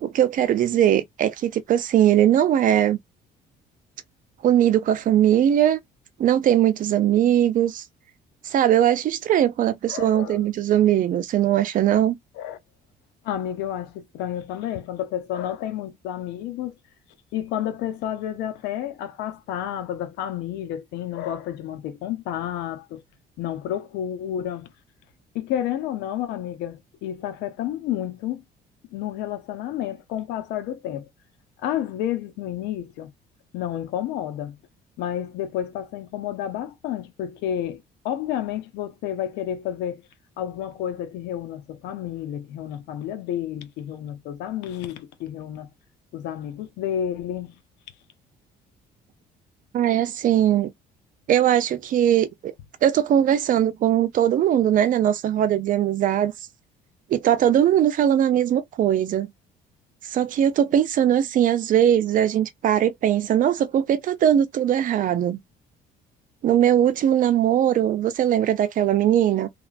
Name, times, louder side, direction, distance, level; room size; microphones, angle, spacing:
voice 1, 0.0-3.0 4.4-5.8 6.2-7.8 8.4-12.2 49.7-50.7 51.3-52.5 52.8-56.3 57.1-59.3 60.1-65.4 66.4-69.5, right 10 dB, 50° right, 0.5 m, -20 dB
voice 2, 9.9-10.4 12.3-12.6 13.2-16.7 17.3-23.0 23.4-24.7 25.3-28.4 28.9-31.1 31.6-33.1 33.5-34.6 35.0-40.0 40.4-45.7 46.1-47.5, left 11 dB, 90° left, 0.8 m, -30 dB
2.9 x 2.4 x 2.4 m
cardioid pair, 110°, 17 cm